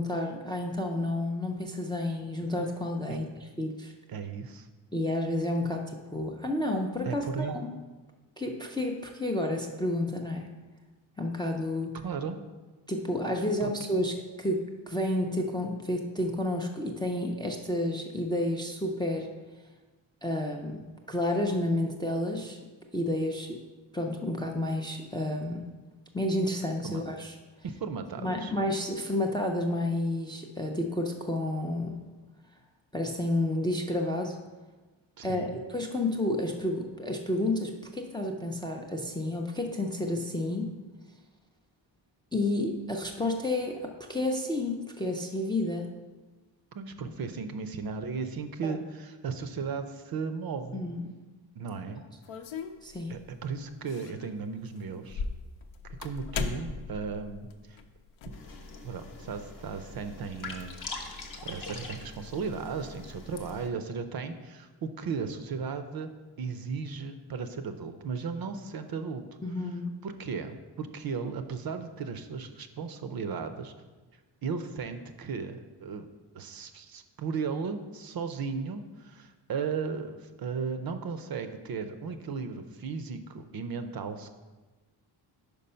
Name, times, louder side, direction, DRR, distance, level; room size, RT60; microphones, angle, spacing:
voice 1, 0.0-3.3 3.6-3.9 4.9-5.9 6.1-7.7 8.4-10.5 11.2-12.0 12.9-19.3 20.2-20.8 21.1-22.6 22.9-23.6 23.9-25.6 26.1-27.3 28.2-32.0 32.9-34.4 35.2-40.7 42.3-45.9 48.6-48.8 50.7-51.1 52.8-53.2 69.4-70.0, left 1 dB, 10° left, 1 dB, 0.3 m, -30 dB
voice 2, 4.1-4.7 7.0-7.6 12.0-12.4 13.6-13.7 26.8-27.0 27.6-28.5 35.2-35.5 46.7-50.9 51.6-52.0 53.1-55.2 56.0-57.8 58.8-66.1 66.4-69.2 70.0-73.7 74.4-76.0 76.3-84.3, right 5 dB, 50° right, 9 dB, 0.5 m, -36 dB
sound 1, 52.2-53.3 53.9-54.3 54.7-58.8, left 5 dB, 80° left, 0.6 m, -38 dB
sound 2, 58.3-63.7, left 3 dB, 45° left, 0.8 m, -43 dB
5.3 x 4.7 x 5.5 m, 1.2 s
wide cardioid pair, 145°, 46 cm